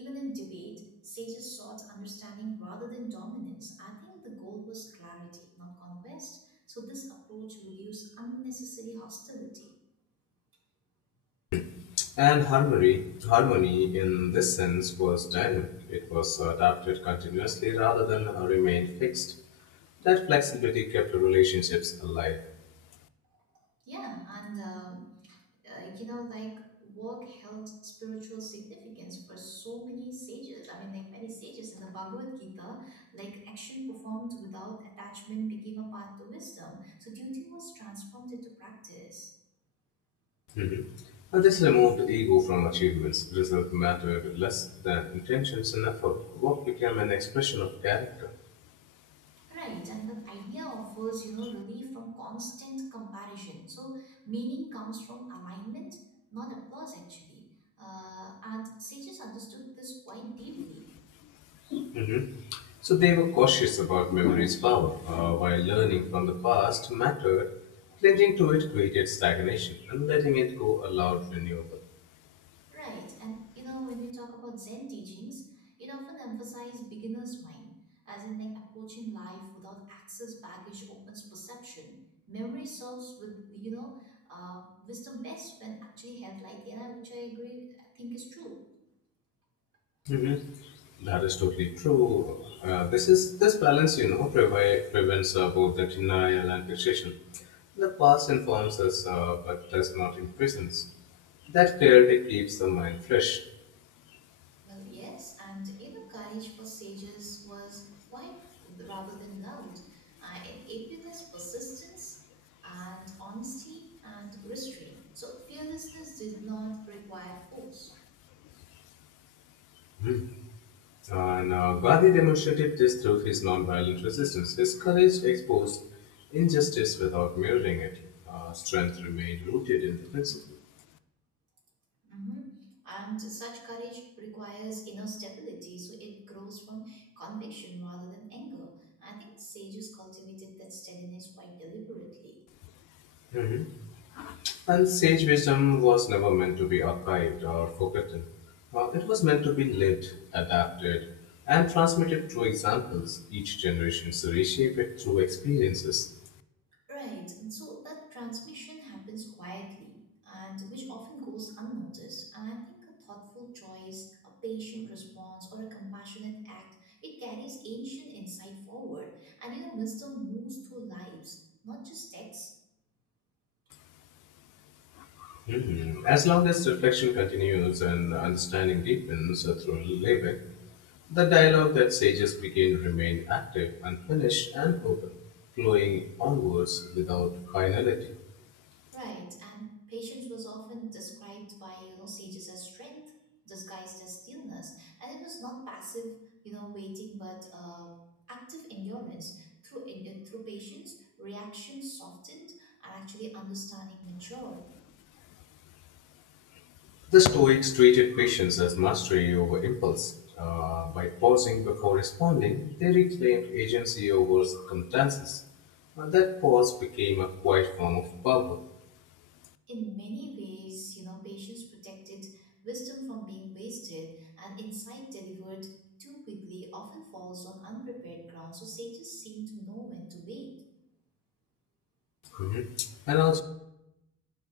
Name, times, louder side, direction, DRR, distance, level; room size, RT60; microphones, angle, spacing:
voice 1, 0.0-9.7 15.1-15.2 16.0-16.1 19.6-19.7 23.9-39.3 45.0-45.1 49.5-56.0 56.3-57.4 57.8-60.9 72.7-77.7 78.0-81.9 82.3-88.6 104.6-112.2 112.6-117.9 130.3-130.4 132.0-142.4 156.9-171.4 171.6-172.5 188.9-193.1 193.4-197.9 198.3-204.7 219.7-230.5, right 2 dB, 90° right, -3 dB, 2.9 m, -42 dB
voice 2, 12.0-19.3 20.0-22.4 40.6-40.9 41.3-48.3 61.7-67.5 68.0-71.8 90.1-90.7 91.0-97.4 97.8-100.9 101.5-103.4 120.0-120.3 121.0-125.8 126.3-127.9 128.3-130.4 143.3-143.7 144.1-148.3 148.7-151.1 151.5-156.1 175.0-180.4 181.1-185.1 185.6-188.1 207.1-215.4 216.0-218.6 232.3-233.4, left 11 dB, 85° left, 11 dB, 0.6 m, -25 dB
12.0 x 4.5 x 3.7 m, 0.86 s
cardioid pair, 90°, 30 cm